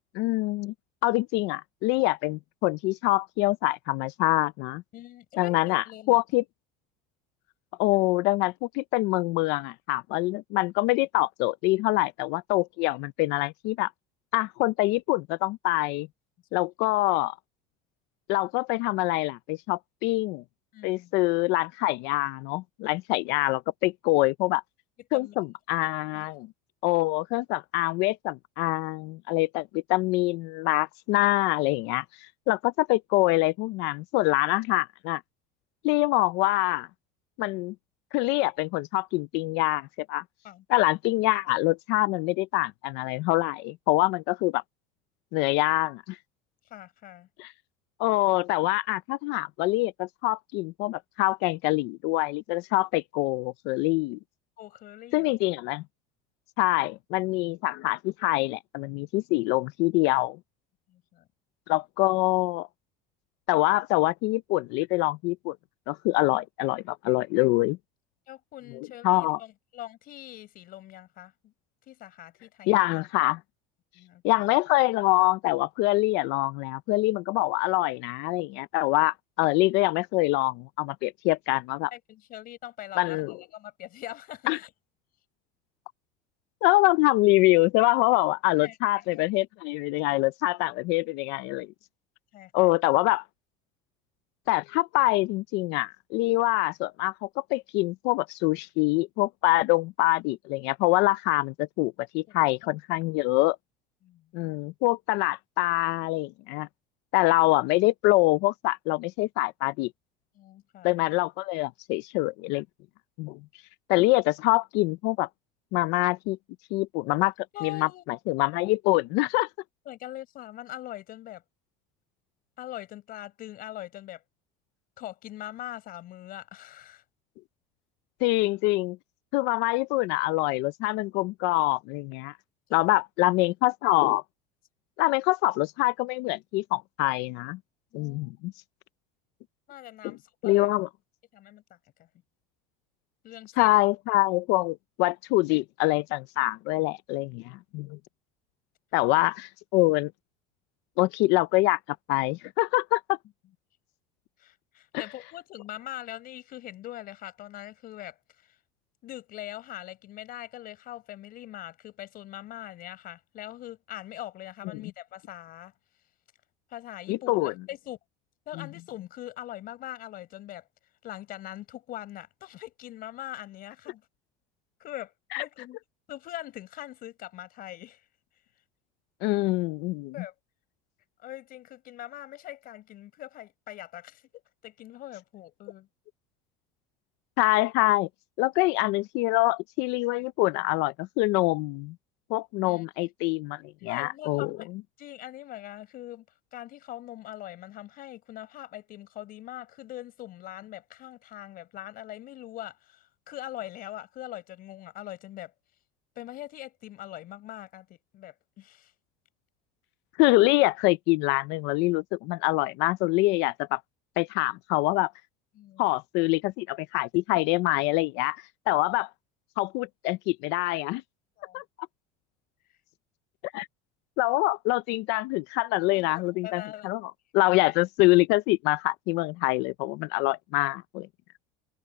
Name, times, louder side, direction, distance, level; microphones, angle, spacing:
voice 1, 0.1-0.7 1.0-4.8 5.4-6.4 7.8-13.9 14.3-16.1 16.5-17.4 18.3-20.4 20.8-24.6 25.1-26.5 26.8-32.0 32.5-35.2 35.8-36.9 37.4-37.7 38.1-40.2 40.7-44.6 45.3-46.2 47.4-47.5 48.0-54.2 55.1-55.8 56.6-60.4 61.7-62.7 63.5-65.6 65.9-67.8 68.7-69.4 72.7-73.4 74.2-81.9 83.0-83.3 84.5-84.6 86.6-91.7 92.5-93.2 94.5-103.6 104.3-106.7 107.1-109.9 110.8-112.6 113.2-113.4 113.9-115.3 115.7-116.4 116.7-119.5 128.2-129.0 129.3-132.3 132.7-134.2 135.0-137.6 137.9-138.5 140.0-140.2 140.4-140.9 143.6-148.0 148.9-150.1 151.0-151.8 152.1-153.2 154.9-155.0 167.1-167.5 168.6-168.7 175.3-175.4 179.2-180.1 187.4-188.1 188.4-191.9 192.3-194.5 210.2-213.8 214.2-215.1 215.8-219.1 219.6-221.0 221.5-221.6 223.5-223.7 224.2-231.1, left 21 dB, 60° left, 0.7 m, -25 dB
voice 2, 4.9-6.2 16.5-16.7 20.7-21.1 25.1-25.4 26.1-26.2 40.4-40.7 46.7-47.3 54.6-55.3 60.9-61.3 68.3-71.5 71.9-72.8 73.9-74.4 81.9-84.7 88.6-89.3 90.1-90.3 92.3-92.7 99.5-99.6 102.3-102.4 104.0-104.3 110.3-111.0 117.5-118.1 118.7-118.8 119.9-121.4 122.6-124.2 125.0-127.0 132.7-132.9 137.9-138.2 139.7-140.7 141.3-142.1 143.2-143.8 154.4-158.6 159.0-165.7 166.7-168.0 168.5-170.7 171.0-174.1 174.8-175.8 176.1-178.1 180.1-180.3 181.2-184.2 184.6-185.9 192.6-192.9 193.8-194.7 195.0-196.3 196.5-205.5 206.2-208.9 215.5-215.9 221.4-221.6 225.9-226.9, left 14 dB, 45° left, 6.9 m, -42 dB
cardioid pair, 140°, 20 cm